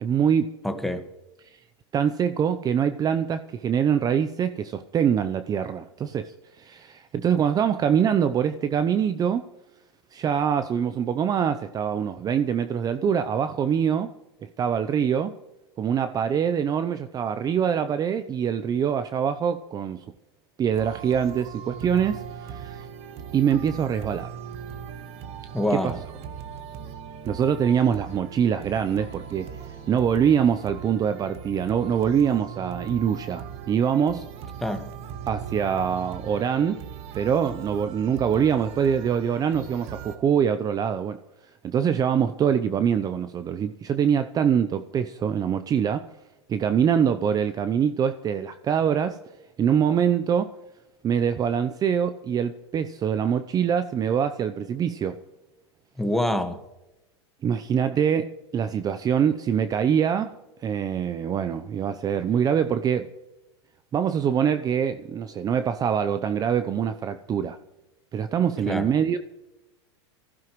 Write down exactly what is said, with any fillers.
Es muy Ok. tan seco que no hay plantas que generen raíces que sostengan la tierra. Entonces, entonces cuando estábamos caminando por este caminito, ya subimos un poco más, estaba a unos veinte metros de altura. Abajo mío estaba el río, como una pared enorme. Yo estaba arriba de la pared y el río allá abajo con sus piedras gigantes y cuestiones. Y me empiezo a resbalar. Wow. ¿Qué pasó? Nosotros teníamos las mochilas grandes porque no volvíamos al punto de partida, no, no volvíamos a Iruya. Íbamos ah. hacia Orán, pero no, nunca volvíamos. Después de, de, de Orán nos íbamos a Jujuy, a otro lado. Bueno, entonces llevábamos todo el equipamiento con nosotros. Y yo tenía tanto peso en la mochila que caminando por el caminito este de las cabras, en un momento me desbalanceo y el peso de la mochila se me va hacia el precipicio. ¡Wow! Imagínate la situación, si me caía, eh, bueno, iba a ser muy grave porque... Vamos a suponer que, no sé, no me pasaba algo tan grave como una fractura. Pero estamos en claro. el medio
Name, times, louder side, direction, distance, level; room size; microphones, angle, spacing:
voice 1, 0.0-0.5 1.9-9.4 10.1-14.1 14.4-15.4 15.8-20.0 20.6-22.9 23.3-24.3 25.7-25.9 27.2-29.6 29.9-34.3 35.3-36.8 37.1-41.2 41.6-46.1 46.5-49.2 49.6-50.5 51.0-55.2 57.4-60.4 60.6-63.1 63.9-67.6 68.1-69.2, right 8 dB, 25° right, 0.6 m, -24 dB
voice 2, 0.6-1.1 25.5-26.0 34.6-34.9 56.0-56.6 68.6-68.9, left 1 dB, ahead, 1.4 m, -26 dB
sound 1, 20.7-40.2, right 7 dB, 45° right, 1.3 m, -39 dB
23.0 x 15.0 x 3.1 m
supercardioid pair, 120°, 14 cm